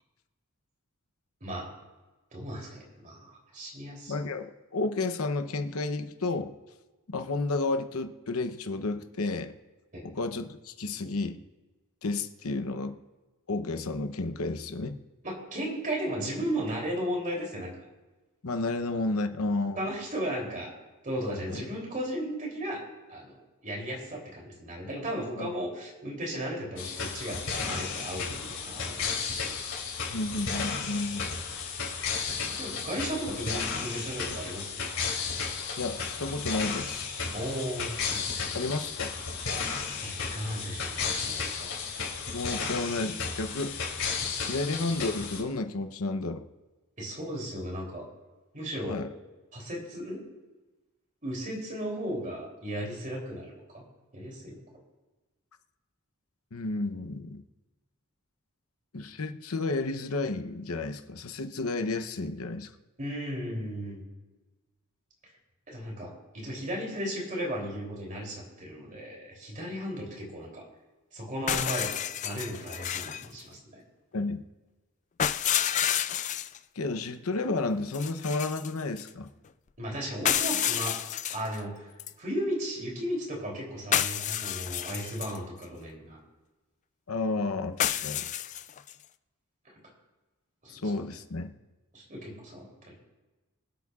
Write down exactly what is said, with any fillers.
まあ、どうなんですかね。まあ、走りやすい。まあけど、OK さんの見解でいくと、まあ、ホンダが割とブレーキちょうどよくて、え、僕はちょっと効きすぎですっていうのが OK さんの見解ですよね。まあ、限界でも自分の慣れの問題ですね。なんか、まあ、慣れの問題。あ他の人がなんか、どうぞだし、自分個人的な、あの、やりやすさって感じですね。慣れ。だから多分他も運転して慣れてったらこっちが絶対合うと思うんですけど。うんうんうんうん。外車とかって運転されることあります？いや、したことないです。おー。ありますか？もう一回ないです。逆、左ハンドルってどんな気持ちなんだろえ、そうですよね。なんか、むしう。はろ、い。左折、ん右折の方がやりづらくなるのかやりやすいのか。うん。右折がやりづらいんじゃないですか。左折がやりやすいんじゃないですか。うーん。でもなんか、一応左手でシフトレバー握ることに慣れちゃってるので、左ハンドルって結構なんか、そこの場合、慣れるの大変な気がしますね。はい。けど、シフトレバーなんてそんな触らなくないですか？まあ確かに、オートバックは、あの、冬道、雪道とかは結構さ、あの、アイスバーンとか路面が、ああ、確かに。なんか、そうそう、そうですね。そういうの結構さ、やっぱり、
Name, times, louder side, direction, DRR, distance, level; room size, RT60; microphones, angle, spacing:
voice 1, 1.4-1.7 2.3-4.2 9.9-10.1 15.2-17.7 19.7-20.7 21.0-22.8 23.1-23.4 23.6-29.5 32.5-35.1 37.3-38.6 40.0-41.7 47.0-48.0 48.5-49.0 49.5-50.2 51.2-53.8 54.1-54.6 63.0-64.0 65.7-70.6 71.1-73.8 79.8-81.0 81.3-81.9 82.2-86.2 90.6-91.0 91.9-92.9, equal, 40° right, -1 dB, 3.3 m, -35 dB
voice 2, 4.1-6.5 7.1-9.5 10.0-11.4 12.0-13.0 13.5-15.0 18.4-19.9 21.5-21.6 25.4-25.5 30.1-31.3 35.8-37.1 38.5-39.1 42.3-44.0 44.4-46.4 48.9-49.1 56.5-57.4 58.9-62.7 74.1-74.4 76.7-79.3 87.1-88.3 90.7-91.5, left 3 dB, 85° left, 8 dB, 0.9 m, -32 dB
sound 1, 26.8-45.4, left 5 dB, 70° left, 3.3 m, -33 dB
sound 2, 71.5-73.3 75.2-76.6 77.9-79.1 80.3-81.6 82.0-82.1 83.9-85.4 87.8-88.9, left 10 dB, 35° left, 0.3 m, -30 dB
24.5 x 8.4 x 2.5 m, 1.2 s
head